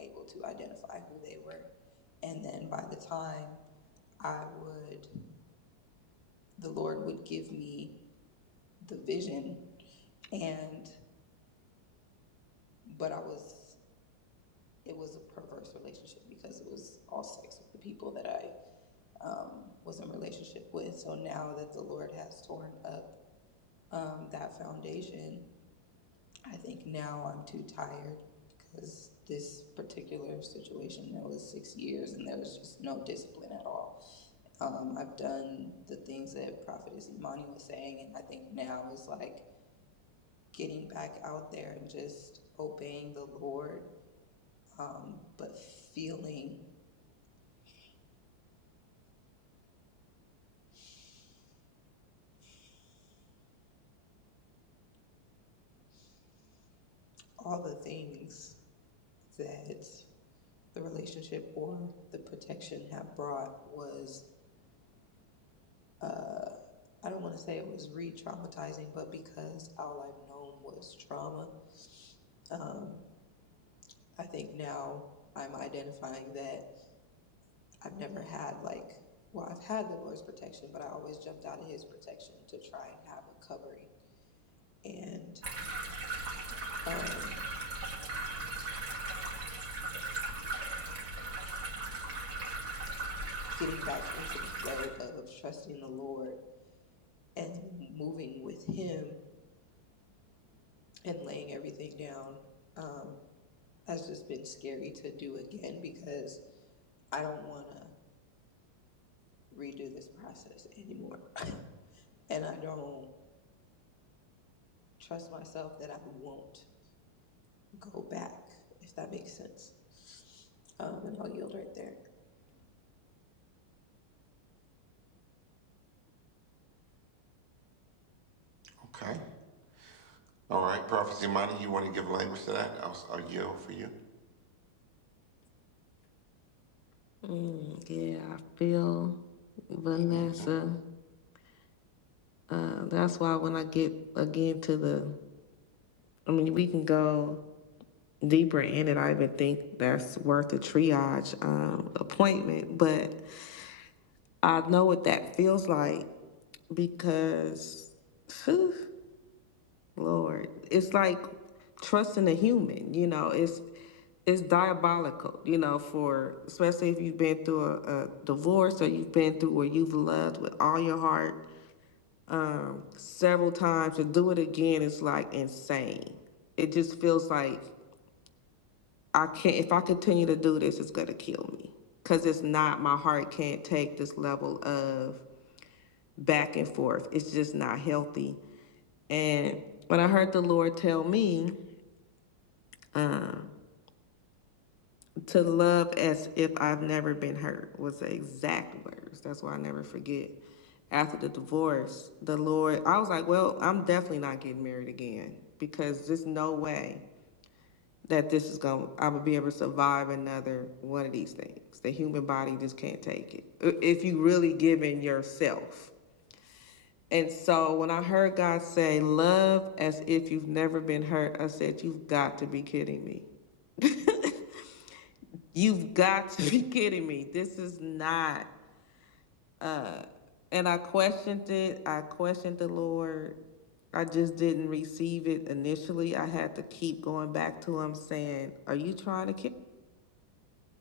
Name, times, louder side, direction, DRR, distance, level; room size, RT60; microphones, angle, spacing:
voice 1, 0.0-1.7 2.2-3.6 4.2-5.2 6.6-7.9 8.8-11.0 12.8-13.7 14.9-18.5 19.2-23.0 23.9-25.4 26.4-28.2 28.7-34.3 34.6-39.3 40.5-43.8 44.7-46.6 47.7-47.9 50.7-51.4 52.4-53.2 55.9-56.2 57.4-58.5 59.3-60.1 60.7-64.2 66.0-66.6 67.0-72.2 72.4-73.0 74.1-75.0 75.3-76.9 77.8-79.0 79.3-83.9 84.8-85.4 86.8-87.4 90.0-90.1 90.9-91.0 93.5-96.4 97.3-99.2 101.0-102.5 102.8-103.2 103.9-106.6 107.1-107.9 109.5-111.6 111.9-113.1 115.0-116.6 117.8-120.5 120.8-121.9 122.5-122.6, left 5 dB, 55° left, 5 dB, 1.5 m, -42 dB
sound 1, 85.4-94.9, right 2 dB, 50° right, 2.4 m, -38 dB
voice 2, 128.8-129.3 129.8-130.2 130.5-133.9 140.1-140.5, right 5 dB, 75° right, 6 dB, 2.0 m, -34 dB
voice 3, 137.2-139.2 139.7-140.8 142.5-145.2 146.3-147.4 148.2-153.9 154.4-156.0 156.7-157.8 158.3-158.9 160.0-161.2 161.8-163.9 164.3-171.3 172.3-176.0 176.6-177.6 179.1-181.6 182.0-185.2 186.2-188.4 189.1-189.6 189.9-191.6 192.9-193.5 195.3-198.9 199.2-200.3 200.9-207.0 208.1-211.3 211.8-213.2 213.6-215.9 217.1-223.2 223.8-225.1 225.5-228.4 229.6-230.1 230.5-233.3 233.9-239.5, left 10 dB, 75° left, 11 dB, 1.5 m, -29 dB
18.5 x 7.9 x 7.1 m, 1.2 s
omnidirectional pair, 2.3 m